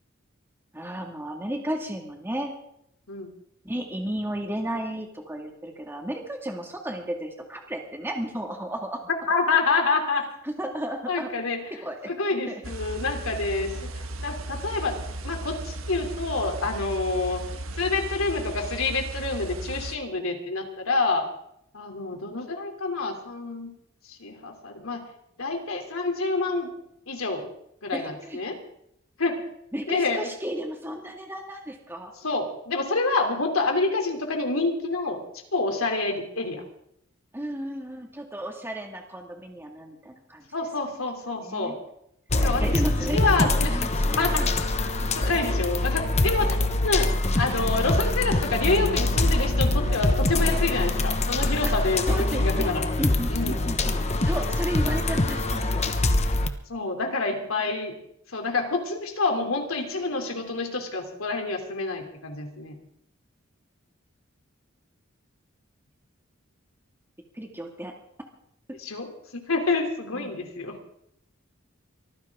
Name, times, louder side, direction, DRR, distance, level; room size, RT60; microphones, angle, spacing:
voice 1, 0.7-2.5 3.6-9.0 10.4-11.3 11.8-12.1 12.5-12.6 27.9-28.4 29.7-32.1 37.3-40.5 41.4-41.8 42.4-44.5 51.6-51.7 52.1-52.7 53.0-54.0 54.2-56.0 67.3-67.9 70.1-70.3, right 1 dB, 10° right, 2 dB, 2.0 m, -33 dB
voice 2, 9.3-10.2 11.1-11.6 12.0-13.9 14.2-17.4 17.8-21.3 21.7-23.7 24.1-25.1 25.4-26.7 27.1-27.5 27.8-28.6 29.2-29.4 29.9-30.3 32.2-35.2 35.5-36.6 40.5-41.8 42.3-42.6 43.1-43.7 44.2-44.4 45.2-46.6 46.8-52.8 53.3-53.6 56.7-58.0 58.3-62.8 68.8-69.1 69.3-70.8, left 3 dB, 90° left, 3 dB, 3.1 m, -27 dB
sound 1, 12.6-20.0, right 1 dB, 85° right, 1.5 m, -36 dB
sound 2, 42.3-56.5, left 2 dB, 30° left, 1.0 m, -24 dB
24.0 x 14.5 x 3.7 m, 0.74 s
head